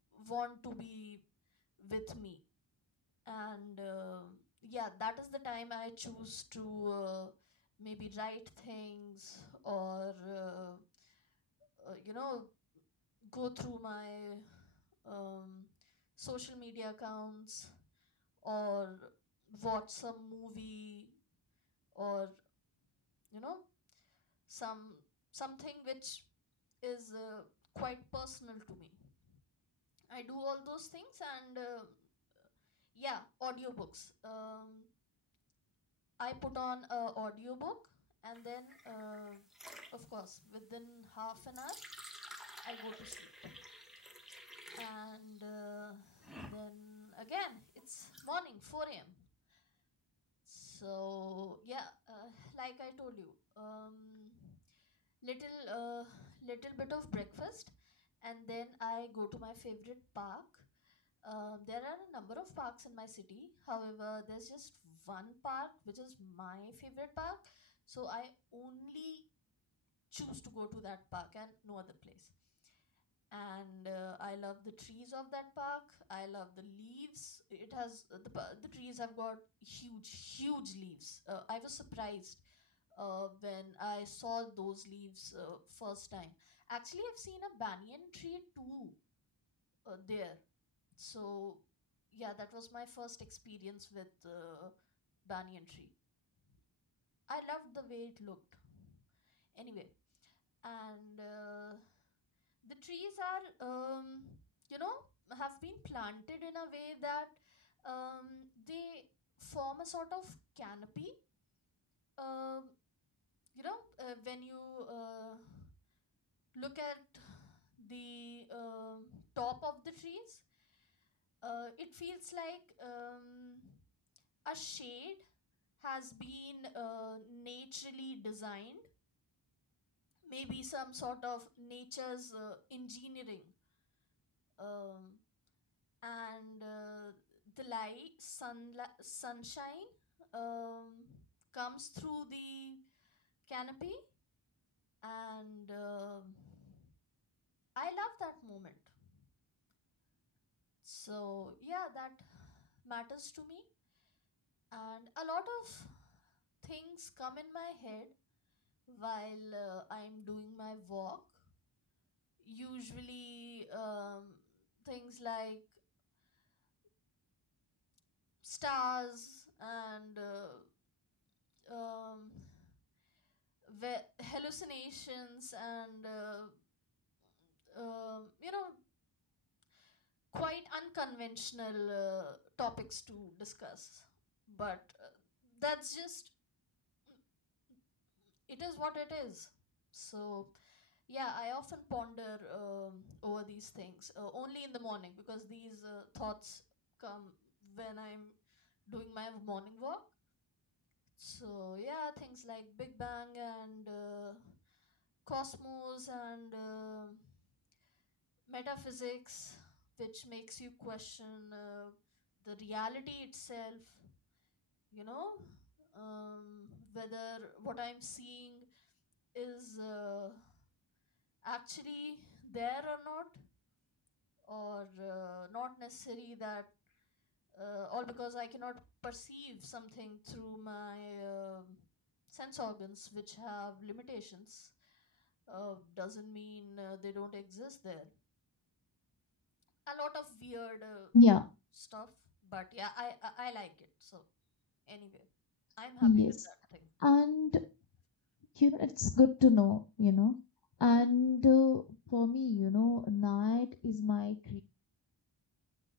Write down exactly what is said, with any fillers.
want to be with me. And uh, yeah, that is the time I choose to uh, maybe write things, or uh, uh, you know go through my um, social media accounts, or watch some movie, or you know some something which is uh, quite personal to me. I do all those things. And uh, yeah, audiobooks. um, I put on a audiobook, and then uh, of course within half an hour I go to sleep. And uh, then again it's morning, four a m. So yeah, uh, like I told you, um, little uh, little bit of breakfast, and then I go to my favorite park. Um, there are a number of parks in my city. However, there's just one park which is my favorite park. So I only choose to go to that park and no other place. And uh, I love the trees of that park. I love the leaves. It has the pa- the trees have got huge, huge leaves. Uh, I was surprised uh, when I saw those leaves uh, first time. Actually, I've seen a banyan tree too uh, there. So yeah, that was my first experience with uh, banyan tree. I loved the way it looked. Anyway, and uh, the trees are um, you know have been planted in a way that um, they form a sort of canopy. um, you know uh, when you uh, look at the um top of the trees, uh, it feels like um, a shade has been uh, naturally designed, maybe some sort of nature's uh, engineering. um, and uh, the light sunla- sunshine um, comes through the canopy. And um I love that moment. So yeah, that matters to me. And a lot of things come in my head while uh, I'm doing my walk. Usually um, things like stars, and uh, um, ve- hallucinations, and uh, um, you know quite unconventional uh, topics to discuss. But uh, that's just, it is what it is. So yeah, I often ponder um, over these things uh, only in the morning, because these uh, thoughts come when I'm doing my morning walk. So yeah, things like Big Bang, and uh, cosmos, and uh, metaphysics, which makes you question uh, the reality itself. You know, um, whether what I'm seeing is uh, actually there or not, or uh, not necessary, that uh, all because I cannot perceive something through my uh, sense organs, which have limitations, uh, doesn't mean uh, they don't exist there. A lot of weird uh, Yeah. stuff, but yeah, I, I I like it. So anyway, I'm happy with Yes. that thing. And you know, it's good to know, you know. And uh, for me, you know, night is my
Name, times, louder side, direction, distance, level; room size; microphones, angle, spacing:
voice 1, 0.1-1.2 1.8-2.4 3.3-7.3 7.8-11.1 11.8-12.5 13.2-14.7 15.0-15.7 16.2-17.8 18.4-19.1 19.5-21.2 21.9-22.3 23.3-23.6 24.5-25.0 25.3-26.2 26.8-27.5 27.7-29.1 30.1-31.9 32.9-34.9 36.2-37.7 38.2-39.5 39.9-41.7 42.6-43.5 44.8-49.2 50.5-54.6 55.2-57.6 58.2-60.6 61.2-69.2 70.1-72.3 73.3-82.6 82.9-88.9 89.8-90.4 91.0-91.6 92.1-94.7 95.2-95.9 97.3-98.4 98.7-98.9 99.5-99.9 100.2-100.3 100.6-101.8 102.6-104.4 104.7-105.0 105.3-109.0 109.4-111.1 112.2-112.7 113.5-115.7 116.5-120.4 121.4-123.8 124.4-125.1 125.8-128.8 130.2-133.4 134.6-135.2 136.0-137.2 137.6-139.9 140.3-141.2 141.5-142.8 143.5-144.0 145.0-146.9 147.8-148.7 150.8-153.6 154.7-156.1 156.6-158.1 158.9-161.2 162.4-164.4 164.8-165.6 168.4-170.7 171.7-172.7 173.6-176.6 177.7-178.8 179.7-179.9 180.3-184.1 184.5-185.1 185.4-186.2 187.1-187.2 188.5-189.5 189.9-196.6 197.0-197.3 197.6-198.3 198.9-200.0 201.2-204.6 205.3-207.2 208.5-209.7 210.0-212.0 212.4-214.1 214.9-218.8 219.3-220.5 221.4-223.5 224.5-226.6 227.5-231.8 232.3-235.0 235.5-238.1 239.9-241.1 241.9-242.1 242.4-244.2 244.9-245.2 245.8-246.9, left 4 dB, 80° left, 1.7 m, -45 dB
sound 1, 38.3-48.3, equal, ahead, 2.1 m, -53 dB
voice 2, 246.0-246.4 247.0-247.6 248.5-250.3 250.8-254.6, left 5 dB, 60° left, 0.8 m, -27 dB
9.9 x 8.6 x 4.2 m
wide cardioid pair, 70°, 47 cm